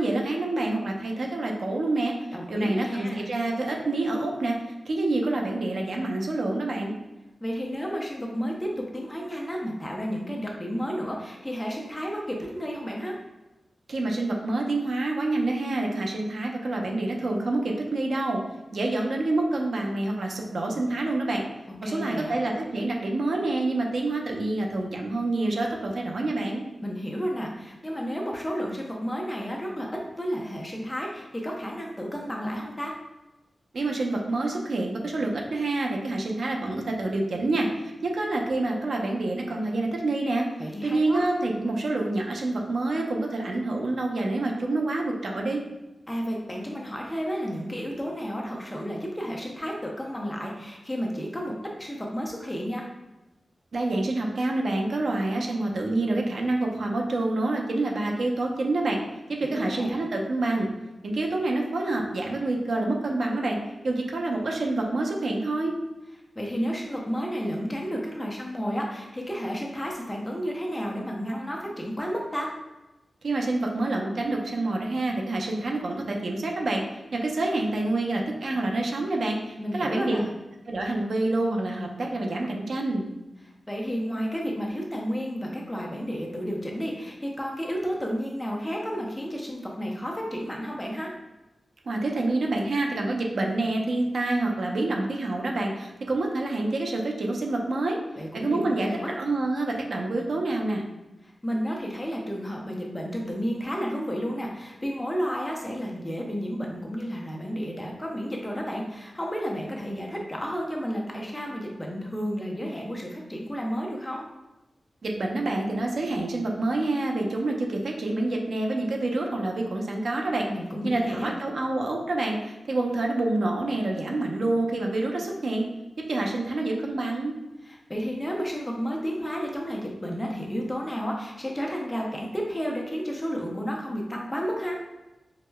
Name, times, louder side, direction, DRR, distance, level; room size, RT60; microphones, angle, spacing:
voice 1, 0.0-2.1 2.5-4.6 4.9-6.9 13.9-18.4 18.7-21.4 21.8-26.6 33.7-40.5 40.8-45.6 53.7-59.0 59.3-60.7 61.0-63.6 63.8-65.7 73.2-76.8 77.1-80.2 80.7-83.1 91.8-98.0 98.3-98.9 99.2-100.8 115.0-120.5 120.8-125.6 126.1-127.3, right 2 dB, 75° right, 1 dB, 0.5 m, -27 dB
voice 2, 2.3-3.3 7.4-13.2 21.8-22.4 26.8-33.0 40.6-41.2 46.1-52.9 59.4-59.9 66.4-72.5 79.6-80.3 83.7-91.1 98.2-99.1 101.4-114.2 120.5-121.3 127.6-134.8, equal, 15° left, -1 dB, 0.6 m, -32 dB
4.6 x 2.1 x 2.2 m, 1.0 s
wide cardioid pair, 105°, 0 cm